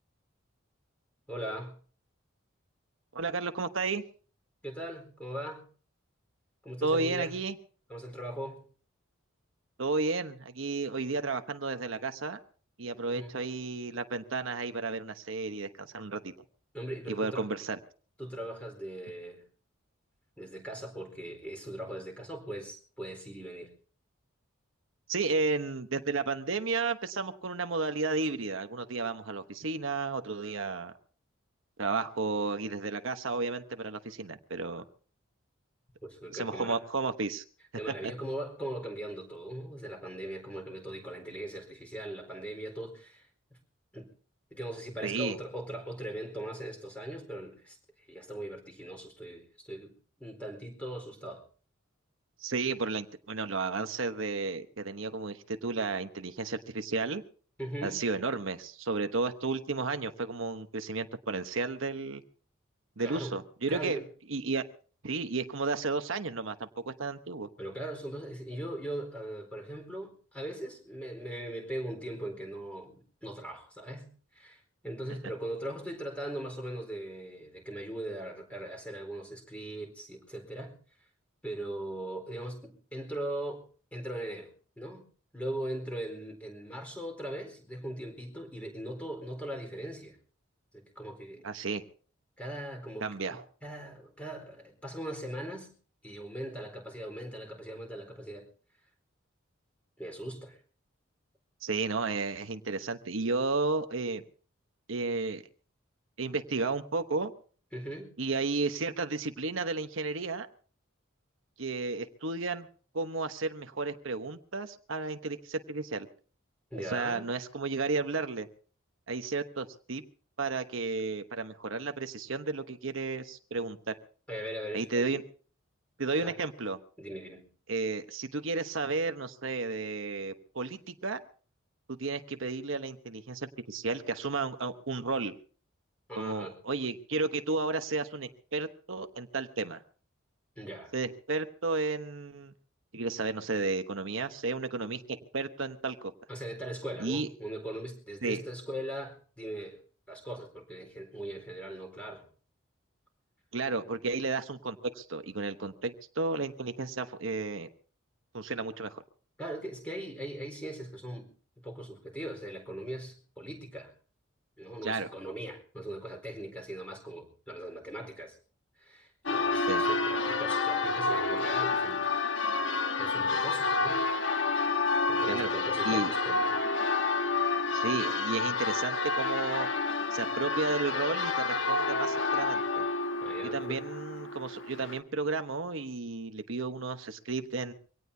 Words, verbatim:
Hola, Hola Carlos, ¿cómo estás ahí? ¿qué tal? ¿Cómo va? ¿Cómo está ¿Todo ese bien día? aquí? ¿Cómo está el trabajo? Todo bien. Aquí hoy día trabajando desde la casa y aprovecho Ujú. ahí las ventanas ahí para ver una serie y descansar un ratito Hombre, y pero tú, poder tra- conversar. tú trabajas de, desde casa porque es tu trabajo desde casa o puedes, puedes ir y venir. Sí, en- desde la pandemia empezamos con una modalidad híbrida. Algunos días vamos a la oficina, otros días trabajo aquí desde la casa, obviamente, para la oficina, pero Pues qué, qué hacemos home, mara- home office. qué maravilla, cómo va, cómo va cambiando todo, ¿no? Desde la pandemia, cómo ha cambiado todo y con la inteligencia artificial, la pandemia, todo. Que no sé si parezca otra, Sí, otra, otro evento más en estos años, pero este, ya está muy vertiginoso. Estoy, estoy un tantito asustado. sí, por la, inte- bueno, los avances de, que ha tenido, como dijiste tú, la inteligencia artificial han Ujú. sido enormes. Sobre todo estos últimos años fue como un crecimiento exponencial del, del Claro, uso. Yo creo claro, yo, que, y, y, a- sí, y es como de hace dos años nomás, tampoco es tan antiguo. pero claro, son cosas. Y yo, yo eh, por ejemplo, a veces me, me, me pego un tiempo en que no, no trabajo, ¿sabes? Entonces, pero cuando trabajo estoy tratando más o menos de, de que me ayude a, a hacer algunos scripts, y etcétera. Pero, digamos, entro, entro en enero, ¿no? Luego entro en, en marzo otra vez, dejo un tiempito y, ve- y noto, noto la diferencia. O sea, que como que Así, cada, como que cambia. cada, cada, pasan unas semanas y aumenta la capacidad, aumenta la capacidad, aumenta la capacidad. Me asusta. Sí, no, es, es interesante. Y yo eh, eh, he investigado un poco Ujú. y hay ciertas disciplinas de la ingeniería que estudian cómo hacer mejores preguntas a la inteligencia artificial. O sea, Ya, no es como llegar y hablarle. Hay ciertos tips para que, para mejorar la precisión de lo que quieres preguntar. a ver, a ver, Ahí te doy, explícame. te doy un Ah, ejemplo. dime, dime. Eh, si tú quieres saber, no sé, de política, tú tienes que pedirle a la inteligencia artificial que asuma un, un rol. Como, Ah, oye, quiero que tú ahora seas un experto en tal tema. ya. Ser experto en, si quieres saber, no sé, de economía, sé un economista experto en tal cosa. O sea, de tal escuela, ¿no? Un Y economista, desde esta sí, escuela, dime las cosas, porque en gen- muy en general no, claro. claro, porque ahí le das un contexto y con el contexto la inteligencia eh, funciona mucho mejor. Claro, es que, es que hay, hay, hay ciencias que son un poco subjetivas. O sea, la economía es política, ¿no? No es Claro, economía, no es una cosa técnica, sino más como las matemáticas. Y si, sí. si aplicas, si aplicas en algo real, es un, es un propósito, ¿no? Entonces, nuestro Claro, propósito, pues, y como... sí, y es interesante cómo se apropia del rol y te responde más certeramente. Ah, Yo ya, también, como so- yo también programo y le pido unos scripts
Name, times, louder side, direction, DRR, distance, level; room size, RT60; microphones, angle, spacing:
voice 1, 1.3-1.8 4.6-5.7 6.6-7.4 7.9-8.7 13.1-13.4 16.7-17.5 18.2-19.4 20.4-23.7 36.0-36.8 37.7-43.3 43.9-44.1 44.5-49.9 50.2-51.4 57.6-58.0 63.0-63.4 63.7-64.0 67.6-80.8 81.4-84.5 84.8-85.0 85.3-90.2 90.7-91.4 92.4-95.7 96.0-98.5 100.0-100.6 107.7-108.1 116.7-117.3 124.3-125.1 126.2-126.3 127.0-127.4 136.1-136.6 140.6-140.9 146.3-149.8 150.1-152.2 159.4-161.3 161.6-163.9 164.6-168.4 168.8-172.1 172.8-174.0 175.1-176.6 183.2-183.8, right 1 dB, 5° left, 3 dB, 4.3 m, -40 dB
voice 2, 3.1-4.0 6.8-7.6 9.8-12.4 12.8-16.3 17.1-17.8 25.1-30.9 31.8-34.8 36.3-37.4 45.0-45.4 52.4-57.2 57.8-62.2 63.0-64.0 64.3-64.6 65.0-67.5 91.4-91.8 93.0-93.4 101.6-104.2 104.9-105.4 106.2-107.3 108.2-110.5 111.6-112.7 112.9-116.1 116.9-118.5 119.1-120.0 120.4-124.0 124.7-125.2 126.0-126.8 127.7-131.2 132.0-135.3 136.2-139.8 140.9-142.5 142.9-145.0 145.3-146.1 147.0-147.3 148.2-148.4 153.5-157.7 158.3-159.0 164.8-165.1 169.7-169.8 175.3-175.5 175.8-176.1 177.7-179.7 180.1-182.8 183.5-187.7, right 3 dB, 80° right, 8 dB, 1.1 m, -32 dB
Church bell, 169.3-185.0, left 3 dB, 65° left, 1.4 m, -29 dB
24.5 x 18.0 x 2.8 m, 0.41 s
head